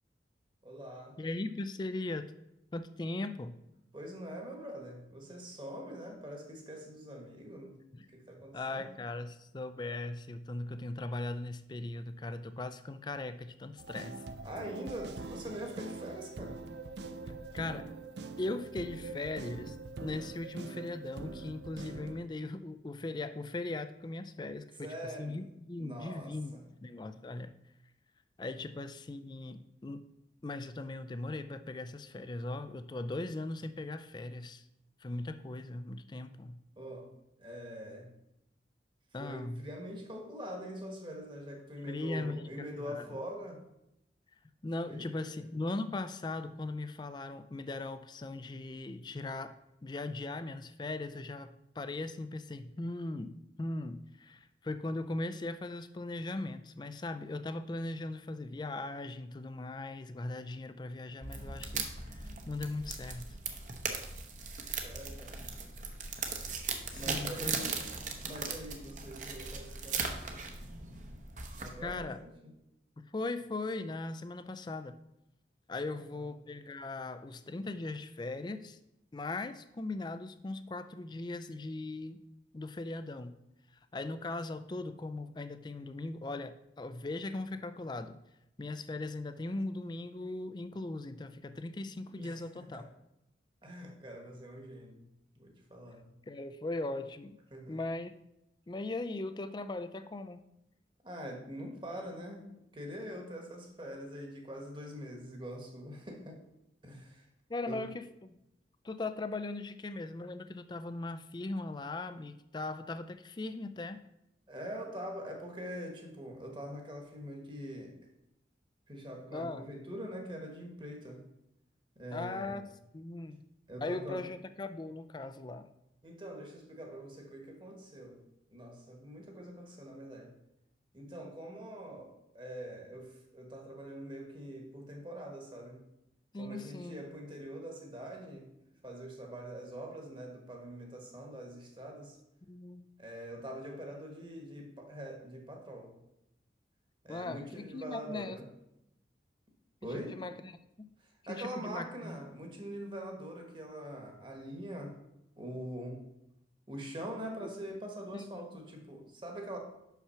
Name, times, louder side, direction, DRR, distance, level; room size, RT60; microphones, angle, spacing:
voice 1, 0.6-1.2 3.9-8.9 14.4-16.6 24.8-25.5 25.7-26.7 36.8-37.1 37.4-38.1 39.2-43.6 44.9-45.3 64.7-65.4 66.9-67.8 68.2-70.2 71.6-72.5 75.9-76.3 92.1-92.9 93.6-95.1 95.3-96.1 97.5-97.8 101.0-106.4 106.8-107.3 107.7-107.8 114.5-117.9 118.9-121.2 121.9-122.6 123.7-124.2 126.0-128.2 128.5-130.3 130.9-135.8 136.3-138.5 138.8-142.2 143.0-146.0 147.0-148.5 149.8-150.1 151.0-155.0 155.4-156.0 156.7-159.6, equal, 25° right, 2 dB, 1.2 m, -44 dB
voice 2, 1.2-2.3 2.7-3.5 8.5-14.2 17.3-17.9 18.4-24.9 25.2-26.5 26.8-27.5 28.4-30.0 30.4-34.6 35.0-36.6 39.1-39.6 41.9-43.2 44.6-63.3 66.9-67.6 71.8-72.2 73.0-75.0 75.7-78.8 79.1-82.2 82.5-83.4 83.9-88.2 88.6-92.8 96.3-97.4 97.7-98.1 98.7-100.4 107.5-108.4 108.8-114.0 119.3-119.7 122.1-122.6 122.9-123.4 123.8-125.7 136.3-137.0 142.5-142.9 147.1-148.4 150.1-150.5 150.8-150.9 151.4-152.2 157.4-157.5 158.1-158.5, left 2 dB, 25° left, 11 dB, 0.4 m, -39 dB
sound 1, 13.8-22.3, right 3 dB, 70° right, 0.5 m, -44 dB
sound 2, 61.2-72.0, right 5 dB, 45° right, 0.8 m, -39 dB
5.8 x 5.8 x 5.7 m, 0.86 s
head